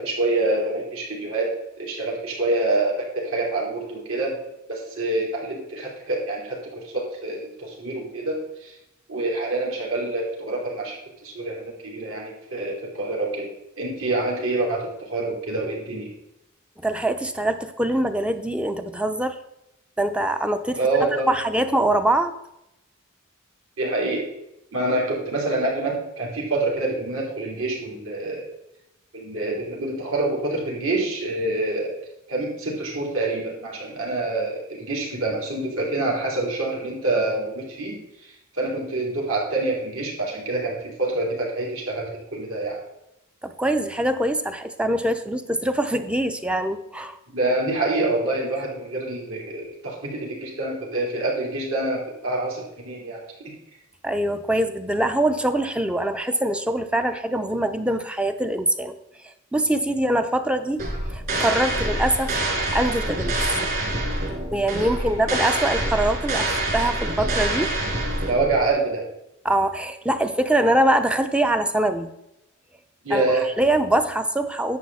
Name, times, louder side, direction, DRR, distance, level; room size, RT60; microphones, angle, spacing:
voice 1, 0.0-1.5 1.8-4.3 4.7-8.8 9.1-13.5 13.8-16.1 20.8-21.3 23.8-24.2 24.7-28.5 29.1-31.9 32.3-42.8 47.3-53.2 64.9-65.1 68.2-69.0 73.0-73.5, right 2 dB, 70° right, -3 dB, 3.8 m, -26 dB
voice 2, 16.8-19.4 20.0-22.3 43.4-47.2 54.0-59.0 59.5-60.8 61.1-62.4 62.7-63.4 64.5-67.7 69.4-72.1 73.1-74.8, right 1 dB, 5° right, 8 dB, 0.6 m, -23 dB
sound 1, 60.8-68.7, right 1 dB, 45° right, 3.2 m, -26 dB
11.0 x 7.9 x 4.2 m, 0.86 s
head